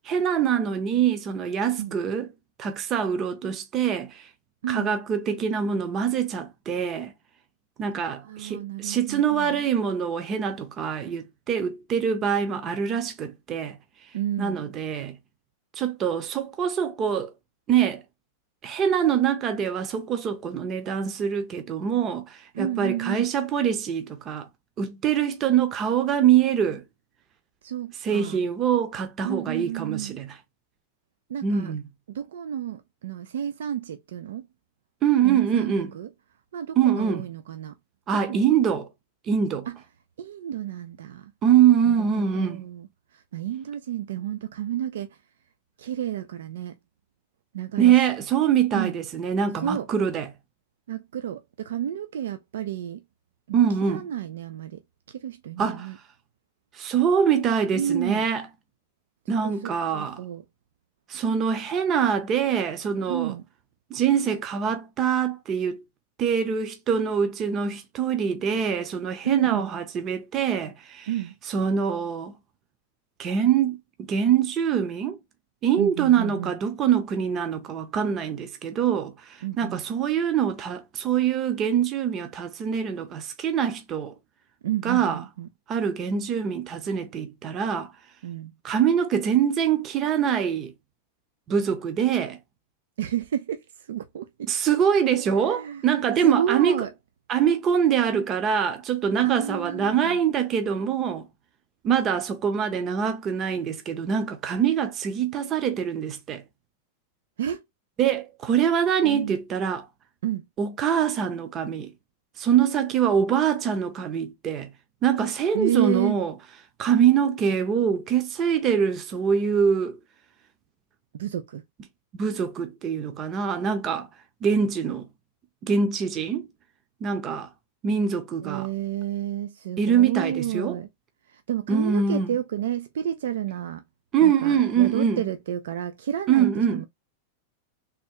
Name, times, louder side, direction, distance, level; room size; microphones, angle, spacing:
voice 1, 0.1-2.3 2.6-4.3 4.7-7.1 7.8-13.8 14.4-15.2 15.7-17.3 17.7-18.0 18.6-24.5 24.8-26.8 28.0-30.4 31.4-31.8 35.0-35.9 36.8-37.2 38.1-38.9 39.3-39.7 41.4-42.6 47.8-50.3 53.5-54.1 55.6-55.9 56.7-58.5 59.3-60.2 61.1-63.3 63.9-65.8 66.2-71.1 71.5-72.3 73.2-75.2 75.6-84.1 84.8-85.2 85.7-87.9 88.6-90.7 91.5-92.4 94.5-96.8 97.3-101.3 101.8-106.4 108.0-109.9 110.6-111.9 112.4-114.7 115.0-116.3 116.8-120.0 122.1-124.1 124.4-125.1 125.6-126.5 127.0-127.5 127.8-128.7 129.8-130.8 131.7-132.3 134.1-135.2 136.3-136.8, right 8 dB, 30° right, 0.6 m, -24 dB
voice 2, 4.6-4.9 8.2-9.7 14.1-14.6 22.5-23.3 27.6-28.5 29.2-30.1 31.3-31.7 32.1-34.5 35.2-36.1 36.5-37.7 38.3-38.5 39.7-39.8 40.2-41.3 41.9-42.9 43.1-45.2 45.8-46.8 47.5-47.9 48.7-49.0 49.6-49.9 50.9-53.0 53.5-53.6 53.9-54.8 55.1-56.0 57.7-58.3 59.4-60.4 63.1-63.4 69.2-69.7 71.1-71.4 75.8-76.5 79.4-79.8 84.6-85.5 88.2-88.5 93.0-94.5 95.5-95.8 96.2-96.9 99.2-100.2 107.4-107.6 109.0-109.4 110.2-110.5 115.5-116.2 121.1-121.6 128.4-130.9 131.3-133.8 134.2-136.8, right 10 dB, 85° right, 0.4 m, -30 dB
3.5 x 2.2 x 4.3 m
supercardioid pair, 145°, 0 cm